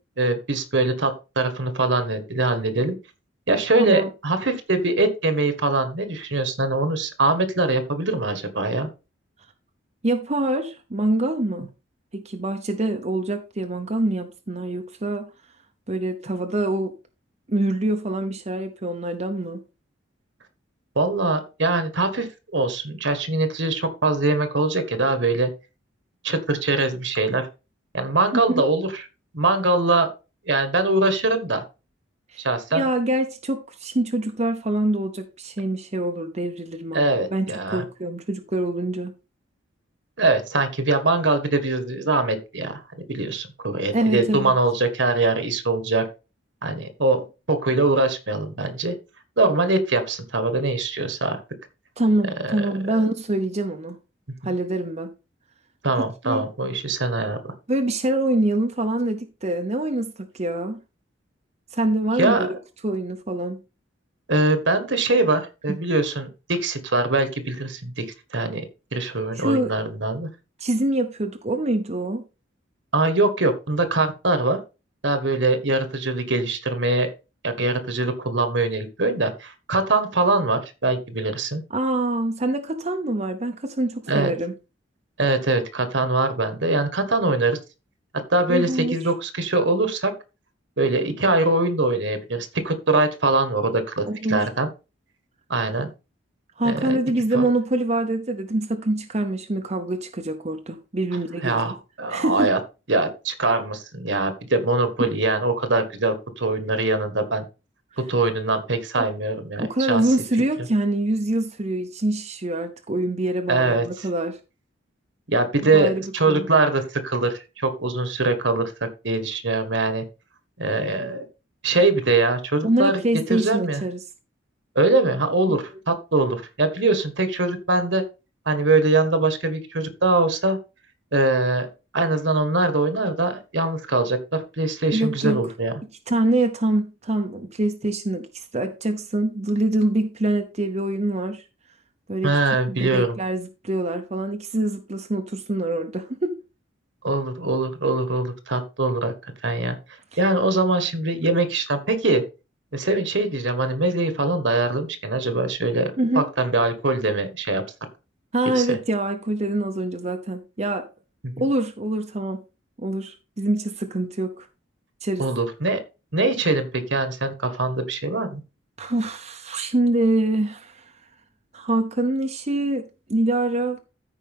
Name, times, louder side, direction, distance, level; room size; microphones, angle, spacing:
voice 1, 0.2-3.0 3.5-8.9 20.9-25.5 26.2-27.5 27.9-29.0 29.3-30.1 30.5-31.6 32.4-32.8 36.9-37.8 40.2-42.8 43.1-46.0 46.6-48.9 49.4-51.4 52.4-53.1 54.4-54.5 55.8-57.4 62.2-62.5 64.3-68.0 68.3-68.6 68.9-70.3 72.9-74.6 75.0-77.1 77.4-81.6 84.1-84.3 85.2-87.6 88.3-90.1 90.8-94.7 95.5-95.9 96.6-96.8 97.3-97.4 101.4-102.6 102.9-107.4 108.0-110.0 113.5-113.8 115.3-118.7 119.0-120.0 120.6-121.2 121.6-123.0 123.3-123.8 124.7-128.0 128.4-130.6 131.1-131.7 131.9-135.7 142.2-143.2 147.0-149.1 149.4-149.8 150.2-152.2 152.7-157.6 158.5-158.8 161.2-161.3 165.2-165.8 166.1-168.4, right 2 dB, 75° right, 1.5 m, -22 dB
voice 2, 3.8-4.1 10.0-11.7 12.1-15.3 15.9-17.0 17.5-19.6 28.3-28.6 32.3-32.5 32.7-39.1 43.9-44.5 52.0-54.0 54.4-55.1 56.2-56.5 57.7-60.8 61.7-62.6 62.8-63.6 65.7-65.8 69.3-69.7 70.6-72.2 81.7-84.5 88.5-89.0 94.0-94.5 96.6-101.7 102.1-102.5 109.0-109.1 109.6-114.4 115.6-116.5 122.6-124.0 125.5-125.6 134.9-135.5 136.1-141.4 142.1-142.3 142.7-146.4 156.0-156.2 158.3-160.9 161.4-162.4 162.8-164.5 165.0-165.3 168.8-170.9 171.5-173.8, right 1 dB, 35° right, 0.8 m, -25 dB
14.0 x 4.9 x 3.6 m
head